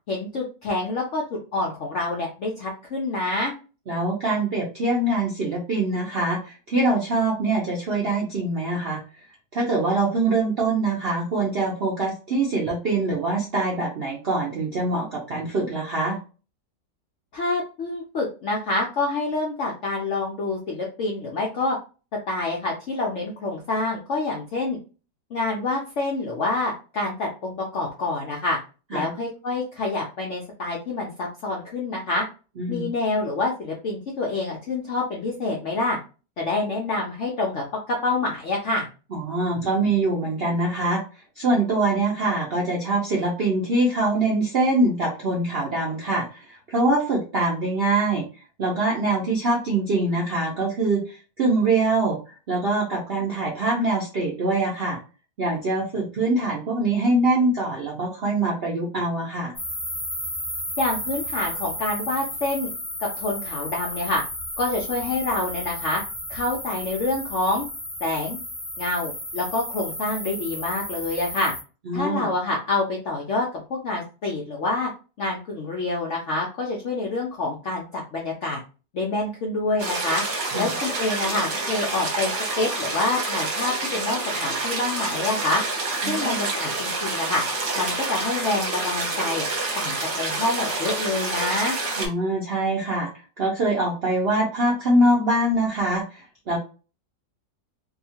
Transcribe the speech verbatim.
เห็นจุดแข็งแล้วก็จุดอ่อนของเราเนี่ยได้ชัดขึ้นนะ แล้วการเปรียบเทียบงานศิลปินนะคะที่เราชอบเนี่ยจะช่วยได้จริงไหมอะคะถ้าเกิดว่าเราเพิ่งเริ่มต้นนะคะควรจะโฟกัสที่ศิลปินหรือว่าสไตล์แบบไหนก่อนถึงจะเหมาะกับการฝึกล่ะคะถ้าเพิ่งฝึกนะคะก็ให้เริ่มจากการลองดูศิลปินหรือไม่ก็สไตล์ค่ะที่เราเน้นโครงสร้างก็อย่างเช่นงานวาดเส้นหรือว่าการจัดองค์ประกอบก่อนนะคะแล้วค่ะค่อยๆขยับไปในสไตล์ที่มันซับซ้อนขึ้นนะคะอืม มีแนวหรือว่าศิลปินที่ตัวเองอะชื่นชอบเป็นพิเศษไหมล่ะจะได้แนะนำให้ตรงกับเป้าหมายอะค่ะ อ๋อก็มีอยู่เหมือนกันนะคะ ส่วนตัวเนี่ยค่ะก็จะชอบศิลปินที่เขาเน้นเส้นกับโทนขาวดำค่ะ เพราะว่าฝึกตามได้ง่าย แล้วก็แนวที่ชอบจริงๆนะคะก็คือกึ่งเรียลแล้วก็กับการถ่ายภาพแนวสตรีทด้วยอะค่ะอยากจะฝึกพื้นฐานพวกนี้ให้แน่นก่อนแล้วก็ค่อยมาประยุกต์เอาอะค่ะอย่างพื้นฐานของการวาดเส้นกับโทนขาวดำเนี่ยค่ะก็จะช่วยให้เราเนี่ยนะคะเข้าใจในเรื่องของแสงเงาแล้วก็โครงสร้างได้ดีมากเลยอะค่ะอ๋อถ้าเราอะค่ะเอาไปต่อยอดกับพวกงานสตรีทหรือว่างานกึ่งเรียวนะคะก็จะช่วยในเรื่องของการจับบรรยากาศได้แม่นขึ้นด้วยนะคะแล้วคุณเองอะค่ะเคยออกไปสเก็ตหรือว่าถ่ายภาพที่เป็นนอกสถานที่บ้างไหมอะคะซึ่งบรรยากาศจริงๆอะค่ะ มันก็จะให้แรงบันดาลใจต่างจากในห้องแบบเยอะเลยนะ อ๋อใช่ค่ะก็เคยออกไปวาดภาพข้างนอกบ้างนะคะแล้ว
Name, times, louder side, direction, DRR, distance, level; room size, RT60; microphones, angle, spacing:
voice 1, 0.1-3.5 17.3-21.8 22.3-24.8 25.3-28.6 28.9-32.2 32.7-36.0 36.4-38.9 60.8-62.7 63.0-64.2 64.6-66.0 66.3-67.7 68.0-68.4 68.8-71.5 71.9-74.9 75.2-78.6 78.9-80.2 80.6-85.6 86.0-87.4 87.8-89.4 89.8-91.8, left 2 dB, 70° left, -2 dB, 0.7 m, -27 dB
voice 2, 3.9-9.0 9.5-16.2 28.9-29.1 32.6-32.9 39.1-41.0 41.4-48.2 48.6-52.2 52.5-55.0 55.4-59.5 71.9-72.3 80.5-80.7 86.0-86.3 92.0-93.1 93.4-96.6, right 2 dB, 65° right, -3 dB, 0.5 m, -24 dB
sound 1, 59.6-71.6, left 1 dB, 10° left, 0.5 m, -33 dB
sound 2, 79.8-92.1, right 3 dB, 50° right, 1.1 m, -28 dB
2.8 x 2.4 x 2.8 m, 0.34 s
omnidirectional pair, 1.9 m